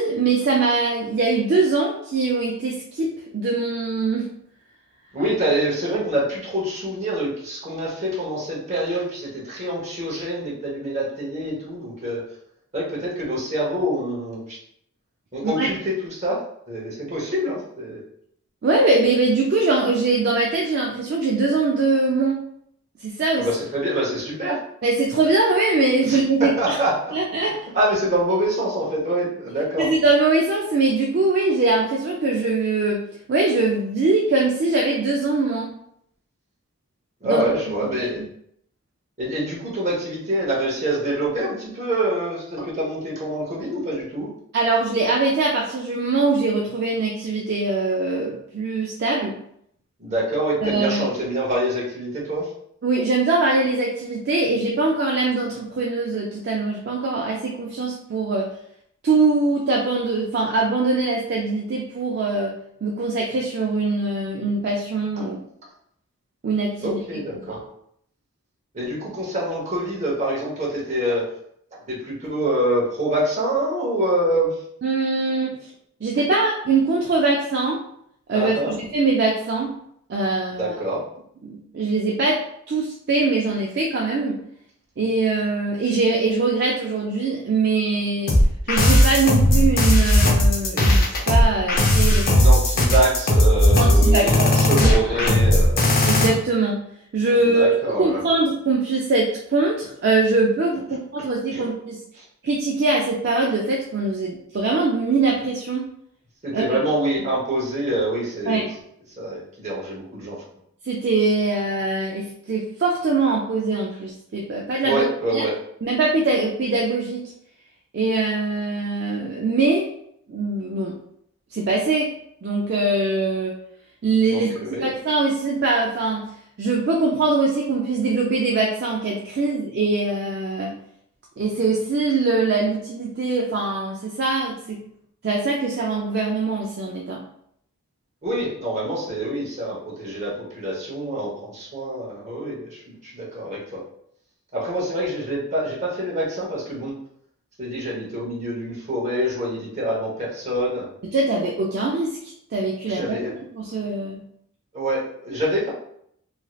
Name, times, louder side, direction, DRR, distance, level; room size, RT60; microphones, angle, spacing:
voice 1, 0.0-4.3 15.4-15.7 18.6-22.4 23.0-23.5 24.8-26.8 27.1-27.7 29.8-33.0 33.3-35.7 37.2-37.4 37.8-37.9 38.2-38.3 44.5-49.4 50.6-51.1 52.8-58.5 59.0-62.6 62.8-65.4 66.4-67.0 67.4-67.6 74.8-75.6 76.0-77.8 78.3-79.7 80.1-80.8 81.4-84.4 85.0-88.4 88.7-92.3 93.7-94.9 96.1-96.8 97.1-97.7 98.0-102.0 102.4-105.9 106.5-106.8 108.5-108.7 110.8-115.0 115.3-115.4 115.8-117.2 117.9-119.9 120.3-120.9 121.5-122.1 122.4-123.6 124.0-124.5 124.8-126.3 126.6-130.7 131.4-134.8 135.2-137.2 151.1-152.2 152.5-153.2 153.5-154.2, right 3 dB, 45° right, -2 dB, 0.3 m, -22 dB
voice 2, 5.1-12.2 12.7-14.6 15.3-16.4 16.7-18.0 23.4-24.6 26.0-26.2 26.6-27.1 27.7-29.9 37.2-38.2 39.2-44.3 50.0-52.5 66.8-67.6 68.7-71.3 71.7-74.6 78.3-78.8 80.6-81.0 88.8-88.9 92.3-95.9 97.4-98.2 101.5-101.7 102.1-102.3 106.4-108.7 109.2-110.4 114.8-115.5 124.3-124.9 138.2-143.8 144.5-146.9 147.6-150.9 152.9-153.3 154.7-155.7, right 1 dB, 30° right, -4 dB, 0.8 m, -25 dB
sound 1, 88.3-96.3, left 1 dB, 40° left, 0.5 m, -16 dB
3.0 x 2.7 x 2.3 m, 0.70 s
head